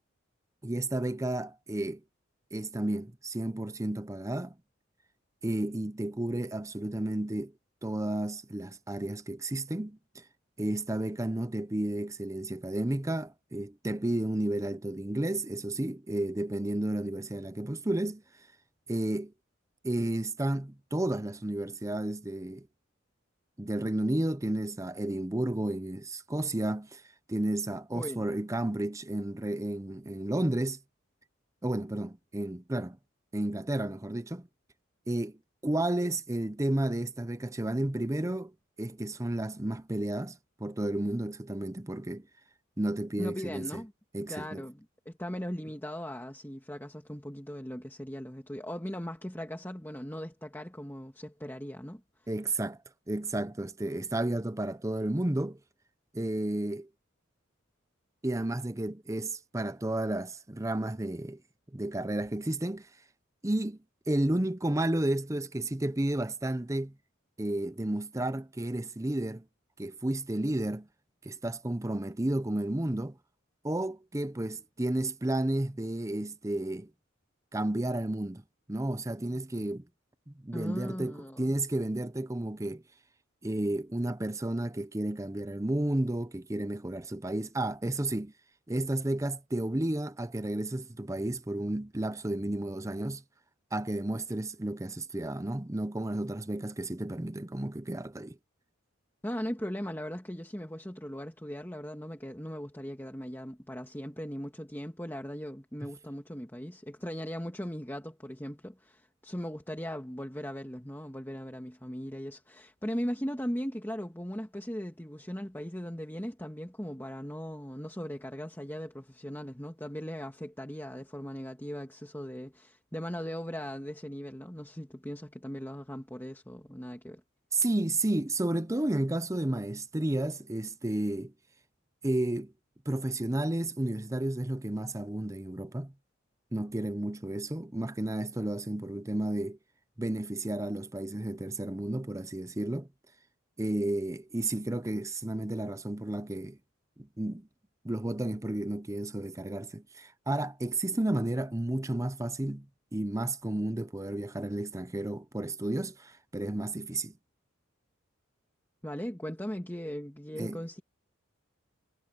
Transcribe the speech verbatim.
Y esta beca eh, es también cien por ciento pagada eh, y te cubre absolutamente todas las áreas que existen. Esta beca no te pide excelencia académica, eh, te pide un nivel alto de inglés, eso sí, eh, dependiendo de la universidad a la que postules. Eh, eh, Están todas las universidades de, del Reino Unido, tienes a Edimburgo en Escocia, tienes a Uy, Oxford y Cambridge en, re- en, en Londres, o bueno, perdón, en, claro, en Inglaterra, mejor dicho. Eh, ¿cuál es el tema de estas becas Chevening? Primero, es que son las más peleadas por todo el mundo, exactamente porque no te piden no piden, excelencia. ¿no? Claro, Exactamente. está menos limitado a si fracasaste un poquito en lo que serían los estudios. O menos más que fracasar, bueno, no destacar como se esperaría, ¿no? Exacto, exacto. Este, está abierto para todo el mundo. eh, y además de que es para todas las ramas de, de carreras que existen. Y el único malo de esto es que sí te pide bastante eh, demostrar que eres líder, que fuiste líder, que estás comprometido con el mundo o que pues tienes planes de este, cambiar al mundo, ¿no? O sea, tienes que venderte, co- Ah, tienes que venderte como que eh, una persona que quiere cambiar el mundo, que quiere mejorar su país. Ah, eso sí, estas becas te obligan a que regreses a tu país por un lapso de mínimo dos años, a que demuestres lo que has estudiado, ¿no? No como las otras becas que sí te permiten como que quedarte ahí. no, no hay problema. La verdad es que yo si me fuese a otro lugar a estudiar, la verdad no me, qued- no me gustaría quedarme allá para siempre ni mucho tiempo. La verdad yo me gusta mucho mi país. Extrañaría mucho a mis gatos, por ejemplo. Entonces me gustaría volver a verlos, ¿no? Volver a ver a mi familia y eso. Pero me imagino también que, claro, como una especie de distribución al país de donde vienes, también como para no, no sobrecargarse allá de profesionales, ¿no? También le afectaría de forma negativa exceso de, de mano de obra de ese nivel, ¿no? No sé si tú piensas que también lo hagan por eso o nada que ver. Sí, sí, sobre todo en el caso de maestrías, este, eh, profesionales universitarios es lo que más abunda en Europa. No quieren mucho eso. Más que nada esto lo hacen por un tema de beneficiar a los países de tercer mundo, por así decirlo. Eh, y sí creo que es solamente la razón por la que mm, los votan es porque no quieren sobrecargarse. Ahora, existe una manera mucho más fácil y más común de poder viajar al extranjero por estudios, pero es más difícil. ¿Vale? Cuéntame qué, qué Eh, consiste.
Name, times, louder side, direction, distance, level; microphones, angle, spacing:
voice 1, 0.6-2.0 2.5-4.6 5.4-7.5 7.8-10.2 10.6-18.2 18.9-19.3 19.8-22.7 23.6-27.0 27.3-30.8 31.6-33.0 33.3-34.5 35.1-38.5 38.8-42.3 42.8-43.8 44.1-44.6 52.3-52.8 53.1-55.6 56.1-56.9 58.2-61.4 61.7-62.9 63.4-63.8 64.1-66.9 67.4-69.4 69.8-70.9 71.2-73.2 73.6-76.9 77.5-78.4 78.7-79.8 80.3-82.8 83.4-88.3 88.7-93.2 93.7-98.4 127.5-131.3 132.0-132.5 132.9-135.9 136.5-139.6 140.0-142.9 143.6-146.6 147.0-147.5 147.8-152.7 152.9-157.1 160.3-160.6, right 1 dB, 15° right, 0.7 m, -32 dB
voice 2, 27.9-28.2 43.2-43.9 44.3-52.0 80.5-81.5 99.2-127.2 158.8-160.8, equal, 10° left, 2.0 m, -38 dB
head